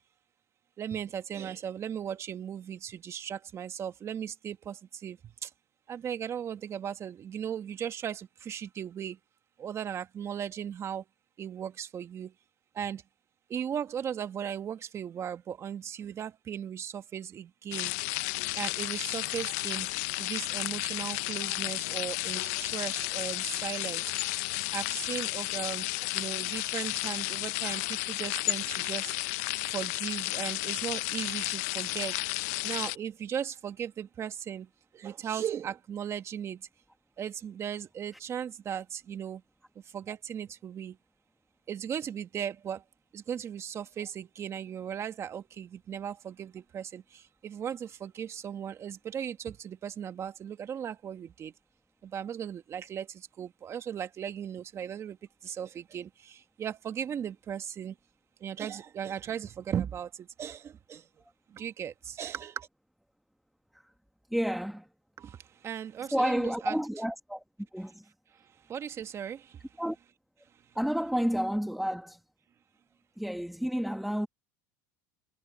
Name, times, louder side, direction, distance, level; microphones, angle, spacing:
voice 1, 0.8-5.2 5.4-5.5 5.9-9.2 9.6-11.0 11.4-12.3 12.8-13.0 13.5-17.9 18.6-19.9 20.2-24.4 24.7-25.9 26.1-29.2 29.7-32.2 32.6-34.7 34.9-36.6 37.2-39.4 39.9-41.0 41.7-42.8 43.1-51.5 52.0-55.2 55.4-58.0 58.4-61.0 61.5-62.7 65.2-65.4 65.6-66.8 68.7-69.5, right 8 dB, 35° right, 1.8 m, -37 dB
sound 1, 17.7-33.0, left 22 dB, 75° left, 0.7 m, -33 dB
voice 2, 64.3-64.9 66.1-67.4 67.7-68.1 69.8-70.0 70.7-72.2 73.2-74.3, equal, ahead, 1.2 m, -30 dB
supercardioid pair, 125°, 9 cm